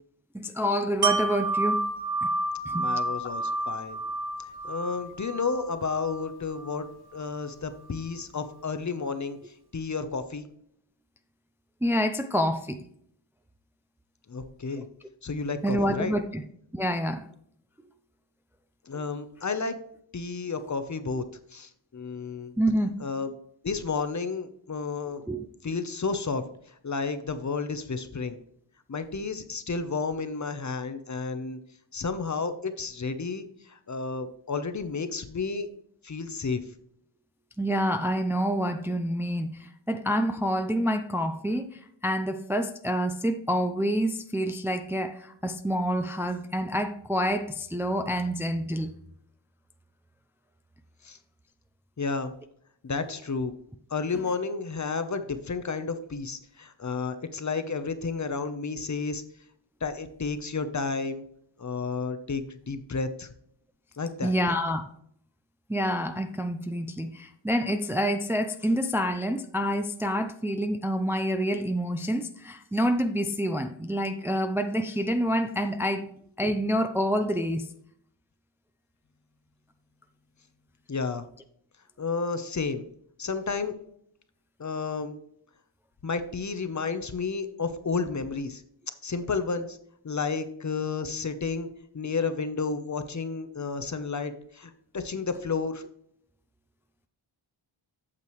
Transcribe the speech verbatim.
It's all good. What about you? My was also fine. Uh, do you know about uh, what uh, is the piece of early morning tea or coffee? Yeah, it's a coffee. Okay, so you like And coffee, what right? about you? Yeah, yeah. Um, I like tea or coffee both. Mm, Mm-hmm. uh, this morning uh, feels so soft, like the world is whispering. My tea is still warm in my hand, and somehow it's ready. Uh, already makes me feel safe. Yeah, I know what you mean. That I'm holding my coffee, and the first uh, sip always feels like a, a small hug, and I quite slow and gentle. Yeah, that's true. Early morning have a different kind of peace. Uh, it's like everything around me says, "Ta- it takes your time, uh, take deep breath," like that. Yeah, yeah, I completely. Then it's uh, it's it's in the silence I start feeling uh, my real emotions, not the busy one, like uh, but the hidden one, and I I ignore all the days. Yeah, uh, same. Sometimes um, my tea reminds me of old memories, simple ones like uh, sitting near a window, watching uh, sunlight touching the floor.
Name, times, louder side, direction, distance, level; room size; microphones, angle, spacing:
voice 1, 0.3-1.8 2.7-2.9 11.8-12.8 15.6-16.4 16.7-17.3 22.6-22.9 25.3-25.5 37.6-39.5 39.9-41.7 42.0-48.9 54.1-54.2 64.2-64.9 65.7-76.1 76.4-77.7, equal, 5° right, 0.5 m, -27 dB
Wind chime, 1.0-6.8 7.2-7.3, right 2 dB, 50° right, 1.4 m, -30 dB
voice 2, 2.7-4.0 4.6-9.4 9.7-10.5 14.3-14.9 15.2-16.2 18.9-19.8 20.1-21.2 21.5-22.5 23.0-23.3 23.6-25.3 25.6-26.4 26.8-28.4 28.9-31.6 31.9-35.7 36.0-36.6 51.0-51.2 52.0-52.3 52.8-53.5 53.9-59.2 59.8-61.2 61.6-63.3 64.0-64.4 80.9-81.3 82.0-82.8 83.2-83.8 84.6-85.2 86.0-88.6 89.0-89.8 90.0-91.7 91.9-95.8, left 4 dB, 35° left, 0.8 m, -31 dB
8.4 x 6.8 x 3.1 m
wide cardioid pair, 70°, 49 cm